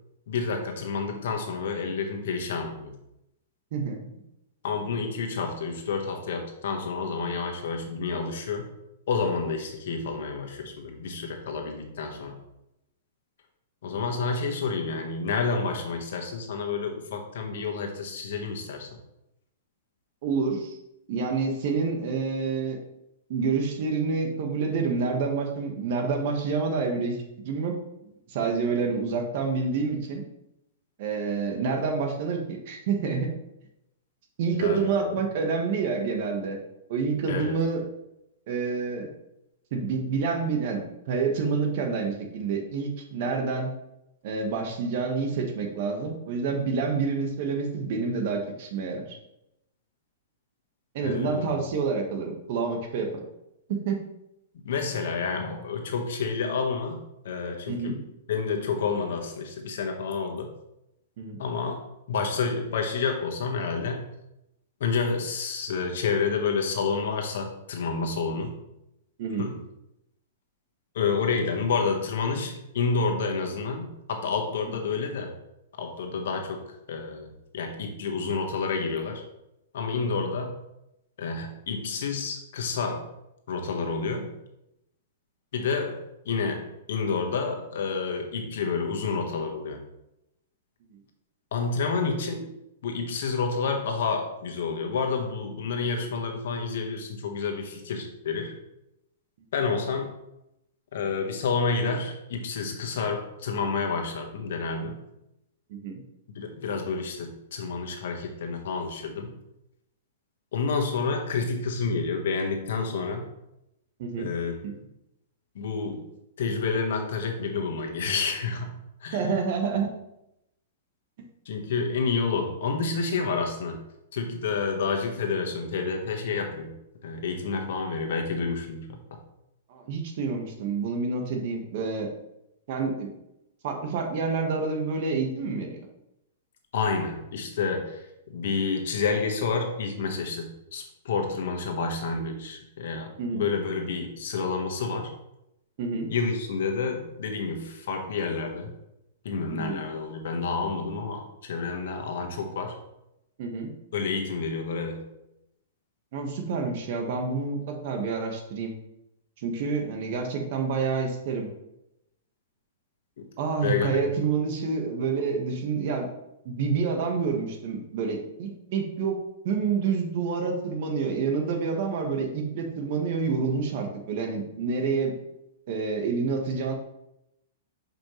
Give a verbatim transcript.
Bir dakika tırmandıktan sonra böyle ellerin perişan oluyor. Hı hı. Ama bunu iki üç hafta, üç dört hafta yaptıktan sonra o zaman yavaş yavaş bünye alışıyor. O zaman da işte keyif almaya başlıyorsun böyle bir süre kalabildikten sonra. O zaman sana şey sorayım yani nereden başlamak istersin? Sana böyle ufaktan bir yol haritası çizelim istersen. Olur. Yani senin e, görüşlerini kabul ederim. Nereden başlam nereden başlayacağıma dair bir hiçbir fikrim yok. Sadece öyle hani uzaktan bildiğim için e, nereden başlanır ki? İlk adımı Şöyle. atmak önemli ya genelde. O ilk Evet. adımı e, işte bi- bilen bir yani kayaya tırmanırken de aynı şekilde ilk nereden e, başlayacağını iyi seçmek lazım. O yüzden bilen birinin söylemesi benim de daha çok işime yarar. En azından Hmm. tavsiye olarak alırım. Kulağıma küpe yaparım. Mesela yani o- o çok şeyli alma. Ee, Hı hı. çünkü benim de çok olmadı aslında işte bir sene falan oldu. Hı hı. Ama başla, başlayacak olsam herhalde önce s- çevrede böyle salon varsa tırmanma salonu. Hı hı. Ee, oraya gidelim. Bu arada tırmanış indoor'da en azından. Hatta outdoor'da da öyle de. Outdoor'da daha çok e, yani ipli uzun rotalara giriyorlar. Ama indoor'da e, ipsiz kısa rotalar oluyor. Bir de yine indoor'da e, ipli böyle uzun rotalar oluyor. Antrenman için bu ipsiz rotalar daha güzel oluyor. Bu arada bu, bunların yarışmalarını falan izleyebilirsin. Çok güzel bir fikir verir. Ben olsam e, bir salona gider, ipsiz kısa tırmanmaya başlardım, denerdim. Hı hı. Bir- biraz böyle işte tırmanış hareketlerine falan alışırdım. Ondan sonra kritik kısım geliyor. Beğendikten sonra Hı hı. e, bu tecrübelerini aktaracak birini bulman gerekiyor. Çünkü en iyi yolu. Onun dışında şey var aslında. Türk Da- Dağcılık Federasyonu T D F şey yapıyor. E, Eğitimler falan veriyor. Belki duymuşsundur hatta. Aa, hiç duymamıştım. Bunu bir not edeyim. Ee, yani farklı farklı yerlerde arada bir böyle eğitim mi veriyor? Aynen. İşte bir çizelgesi var. İlk mesela işte spor tırmanışa başlangıç. e, Hı hı. böyle böyle bir sıralaması var. Hı hı. Yıl içinde de dediğim gibi farklı yerlerde. Bilmiyorum Hı hı. nerelerde oluyor. Ben daha almadım ama çevremde alan çok var. Hı hı. Öyle eğitim veriyorlar, evet. Ya süpermiş ya. Ben bunu mutlaka bir araştırayım. Çünkü hani gerçekten bayağı isterim. Aa, Ve kaya tırmanışı böyle düşün ya, bir, bir adam görmüştüm böyle ip ip yok, dümdüz duvara tırmanıyor. Yanında bir adam var böyle iple tırmanıyor, yorulmuş artık böyle hani nereye e, elini atacağını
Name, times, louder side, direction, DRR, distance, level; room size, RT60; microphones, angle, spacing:
voice 1, 0.3-2.9 4.6-8.7 9.1-12.4 13.8-18.9 34.5-34.9 37.3-37.5 51.0-51.5 54.6-57.0 57.2-58.0 58.3-60.5 61.4-64.0 64.8-68.5 69.4-69.6 70.9-75.3 75.8-79.2 79.7-80.6 81.2-83.1 83.5-84.3 85.5-89.8 91.5-92.5 92.8-98.5 99.5-100.1 100.9-105.0 106.3-109.3 110.5-113.3 114.2-114.6 115.5-116.1 116.4-119.3 121.4-123.8 124.1-126.7 127.0-129.2 136.7-138.0 138.3-145.1 146.1-148.7 149.2-152.8 153.9-155.1 163.2-163.3 163.6-163.9, left 4 dB, 70° left, 3 dB, 1.3 m, -29 dB
voice 2, 20.2-20.7 21.1-22.8 23.3-27.2 27.4-27.7 28.0-30.2 31.0-33.3 34.4-36.6 36.9-37.8 38.5-39.1 39.7-43.7 44.2-49.2 50.9-53.2 53.7-54.0 57.7-58.0 61.2-61.4 69.2-69.5 74.7-74.8 90.9-91.0 105.7-106.0 114.0-114.3 114.6-114.7 119.1-119.9 129.7-132.1 132.7-133.1 133.6-135.8 143.2-143.4 145.8-146.1 149.5-149.8 153.4-153.7 156.1-158.7 159.4-161.5 163.4-166.1 166.4-175.1 175.7-176.7, right 5 dB, 55° right, 3 dB, 1.3 m, -28 dB
6.5 x 5.2 x 3.1 m, 0.84 s
hypercardioid pair, 150°, 0 cm